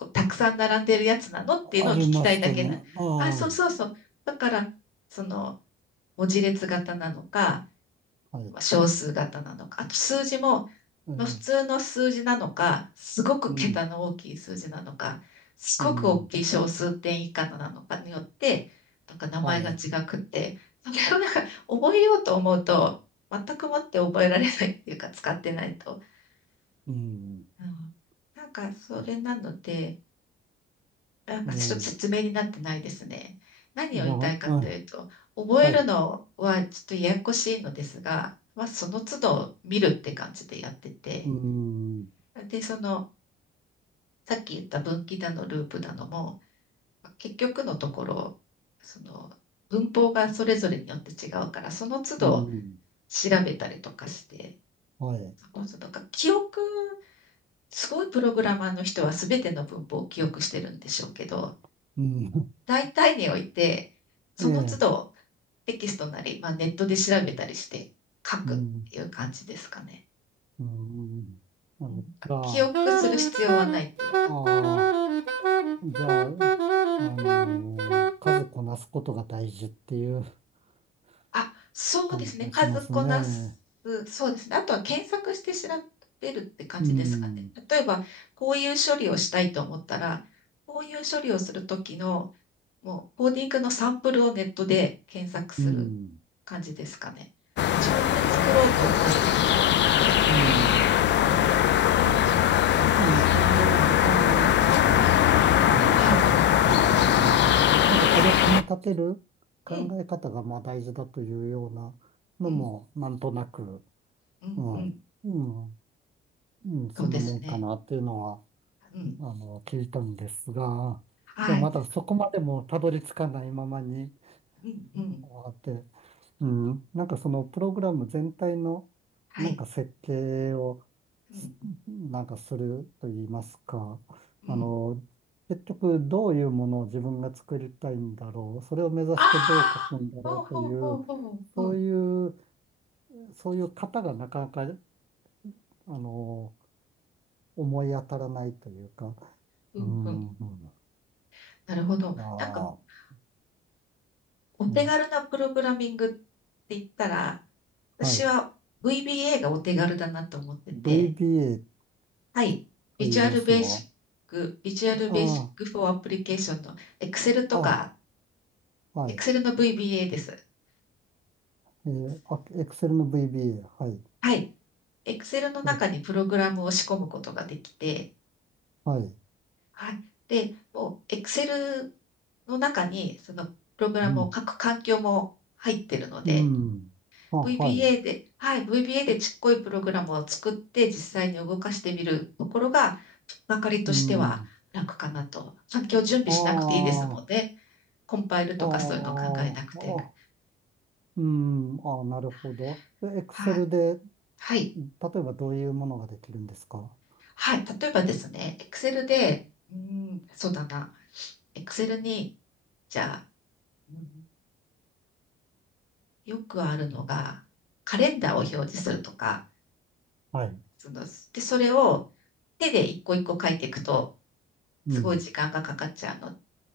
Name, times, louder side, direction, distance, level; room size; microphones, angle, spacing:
voice 1, 0.1-1.9 2.2-2.7 3.2-3.9 4.4-4.6 5.1-5.5 6.2-7.6 8.5-9.6 9.9-10.6 11.2-15.2 15.6-18.6 19.2-20.5 20.8-22.9 23.6-25.9 27.6-27.9 28.4-29.9 31.3-33.2 33.8-34.8 35.4-38.3 38.6-40.7 41.0-41.3 42.4-43.0 44.3-46.3 47.2-48.3 48.8-49.3 49.7-52.4 53.1-53.7 54.0-54.5 55.5-55.8 56.1-56.9 57.7-61.5 62.7-63.8 64.4-65.0 65.8-67.8 68.2-68.6 68.9-70.0 71.9-72.0 72.5-74.1 81.3-81.4 81.7-82.7 82.9-83.2 83.8-85.8 86.2-86.3 86.7-87.1 87.7-90.2 90.7-92.2 92.8-95.9 96.5-97.2 97.8-99.6 100.0-100.2 101.2-101.5 105.9-106.2 109.7-109.9 112.5-112.6 114.4-114.9 117.0-117.5 118.9-119.1 121.4-121.6 124.6-125.2 129.3-129.5 131.3-131.5 134.4-134.7 139.2-139.9 140.2-141.7 149.7-150.2 151.3-152.1 152.4-152.5 154.6-156.1 156.7-157.3 158.0-158.4 158.8-160.5 160.8-161.0 162.3-162.5 163.0-163.8 164.3-167.8 169.2-170.3 174.2-174.4 175.2-177.4 177.8-178.0 179.8-179.9 180.3-180.5 180.7-180.9 181.2-181.8 182.5-183.4 183.8-185.2 185.6-186.4 187.4-188.1 188.4-192.2 192.5-192.9 193.5-194.3 194.7-195.4 195.7-197.4 198.1-199.5 199.8-199.9 202.6-202.7 203.3-203.6 204.4-204.6 207.4-209.3 209.7-210.8 211.1-211.3 211.7-212.2 212.9-213.2 213.9-214.2 216.3-217.4 217.9-219.4 220.8-221.1 221.3-222.0 222.6-224.0 225.0-226.3, left 5 dB, 90° left, 2.2 m, -27 dB
voice 2, 1.8-3.6 8.3-8.5 11.1-11.4 13.5-13.7 15.8-16.3 19.4-19.8 26.9-27.4 29.0-29.1 31.4-31.9 33.9-34.7 35.6-35.8 41.2-42.1 52.2-52.7 55.0-55.3 62.0-62.5 64.4-64.8 68.4-68.8 70.6-71.4 71.8-72.6 74.3-74.9 75.8-76.5 77.0-80.3 82.1-83.5 86.8-87.5 95.6-96.2 100.3-100.9 102.0-102.4 102.8-105.1 105.7-106.4 106.7-109.2 109.7-111.9 112.4-113.8 114.6-114.9 115.2-115.7 116.6-118.4 119.2-121.0 121.5-124.4 125.3-126.1 126.4-128.8 129.4-130.8 131.6-135.0 135.5-139.6 139.9-141.0 141.6-142.3 143.1-144.8 145.4-145.5 145.9-146.5 147.6-149.3 149.8-150.7 152.2-152.8 154.7-154.9 158.0-158.3 160.7-161.6 163.0-163.8 165.0-165.5 167.5-167.7 168.9-169.2 171.8-174.0 175.6-175.8 178.9-179.1 184.0-184.3 186.2-186.9 187.3-187.8 193.9-194.4 196.3-197.2 198.6-200.1 201.2-204.1 204.8-206.9 220.3-220.6 224.9-225.2, right 5 dB, 30° right, 0.6 m, -30 dB
Wind instrument woodwind instrument, 72.7-78.4, right 10 dB, 70° right, 1.1 m, -24 dB
sound 1, 97.6-108.6, left 11 dB, 65° left, 0.5 m, -21 dB
5.8 x 3.7 x 5.9 m
cardioid pair, 90°, 20 cm